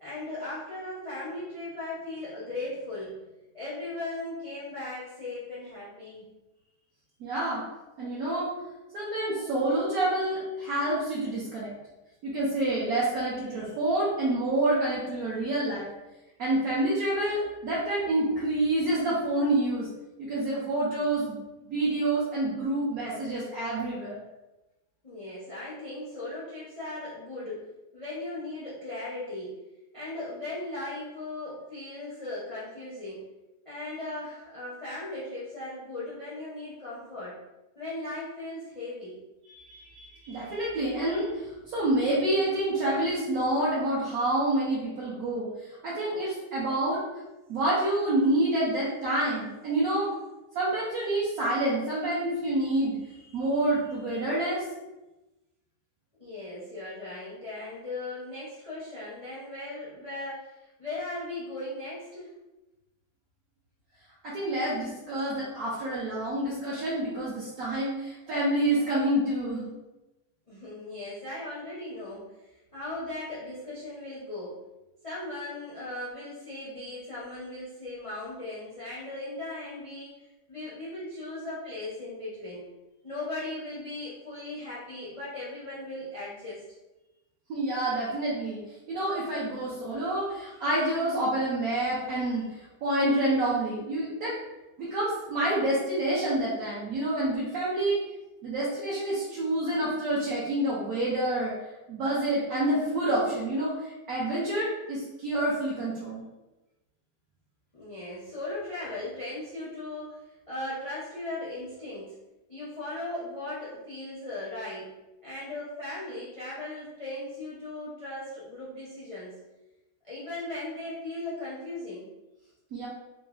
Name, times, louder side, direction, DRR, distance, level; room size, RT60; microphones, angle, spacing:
voice 1, 0.0-3.2 3.5-6.2 25.0-27.7 27.9-29.6 29.9-33.3 33.7-37.4 37.8-39.2 56.2-62.3 70.5-74.6 75.0-80.1 80.5-82.6 83.0-86.6 107.7-112.1 112.5-114.9 115.2-119.4 120.0-122.1, left 2 dB, 60° left, -9 dB, 0.3 m, -38 dB
voice 2, 7.2-7.6 8.0-8.5 8.9-11.7 12.2-15.9 16.4-19.9 20.2-21.4 21.6-24.2 39.5-47.0 47.5-50.1 50.5-53.0 53.3-54.6 64.2-69.7 87.5-88.6 88.9-94.3 94.8-98.0 98.4-101.5 101.9-106.3 122.7-122.9, right 1 dB, 70° right, -8 dB, 1.1 m, -28 dB
3.8 x 2.0 x 2.4 m, 1.0 s
omnidirectional pair, 1.7 m